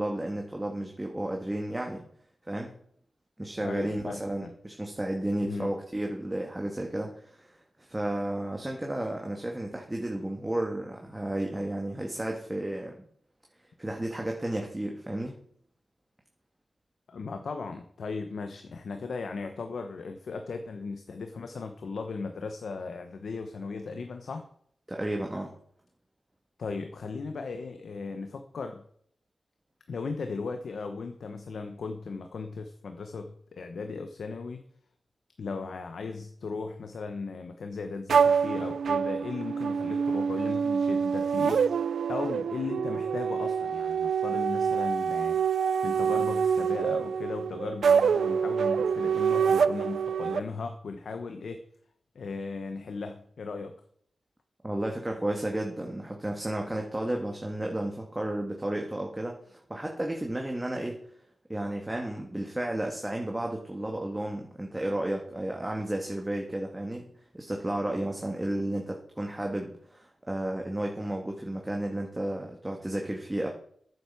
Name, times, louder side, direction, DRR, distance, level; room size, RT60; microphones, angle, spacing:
voice 1, 0.0-2.0 2.5-2.7 3.4-7.6 7.9-12.9 13.8-15.4 24.9-25.5 54.6-61.0 61.5-67.1 67.3-73.5, right 1 dB, 20° right, 1 dB, 1.8 m, -32 dB
voice 2, 3.6-4.5 5.4-5.8 17.1-24.5 26.6-28.8 29.9-34.6 35.4-51.6 52.1-53.8, left 4 dB, 80° left, 6 dB, 1.0 m, -37 dB
sound 1, 38.1-50.4, right 6 dB, 85° right, 0.4 m, -26 dB
9.3 x 8.0 x 7.0 m, 0.65 s
cardioid pair, 45°, 0 cm